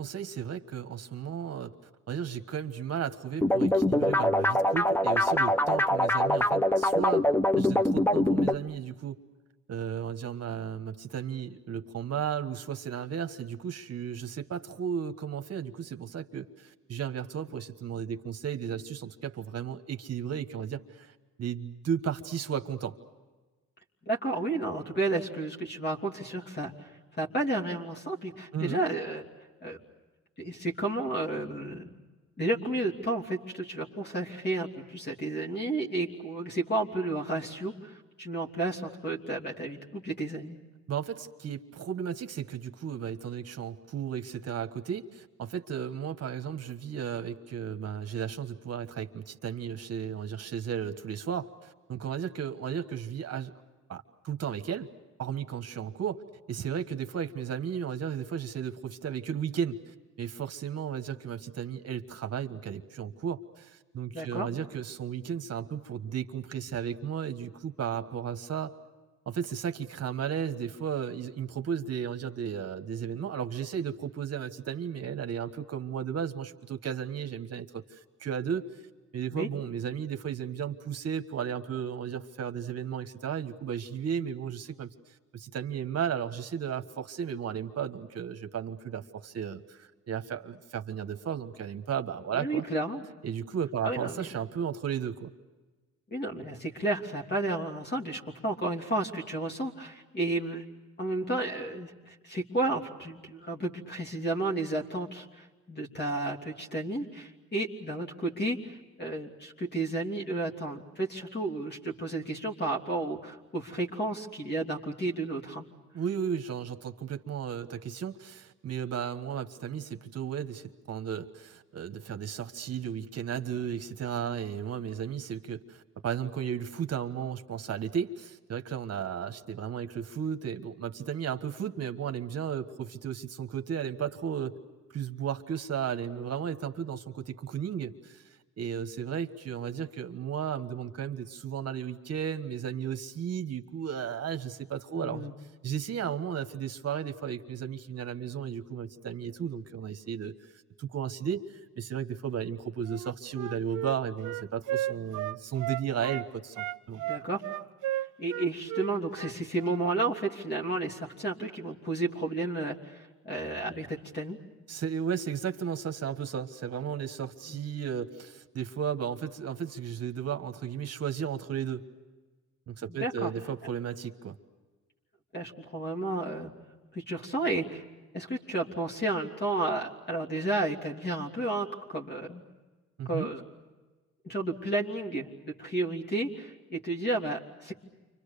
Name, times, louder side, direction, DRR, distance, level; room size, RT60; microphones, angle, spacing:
voice 1, 0.0-1.7 2.1-7.3 7.6-9.2 9.7-21.1 21.4-23.0 28.5-28.8 40.9-53.5 53.9-54.9 55.2-56.2 56.5-68.8 69.3-78.6 79.1-84.9 85.3-92.6 93.2-95.3 115.9-134.5 134.9-138.2 138.6-145.3 145.6-150.3 150.8-151.4 151.8-157.0 164.7-171.8 172.7-174.3 183.0-183.3, right 8 dB, 55° right, 7 dB, 1.5 m, -34 dB
sound 1, 3.4-8.5, left 1 dB, 5° left, 0.9 m, -24 dB
voice 2, 24.1-26.7 27.2-29.2 29.6-29.8 30.4-31.9 32.4-40.6 64.1-64.5 79.3-79.5 92.3-93.0 93.8-94.2 96.1-100.6 101.0-115.6 144.9-145.3 157.0-157.4 158.2-164.4 167.5-167.6 172.9-173.3 175.3-176.5 176.9-177.8 178.1-182.4 183.0-183.4 184.2-187.7, right 2 dB, 35° left, 1 dB, 3.0 m, -32 dB
Wind instrument woodwind instrument, 152.9-156.3 156.5-159.8, right 14 dB, 85° right, 0.8 m, -34 dB
29.0 x 25.5 x 6.8 m, 1.2 s
cardioid pair, 90°, 30 cm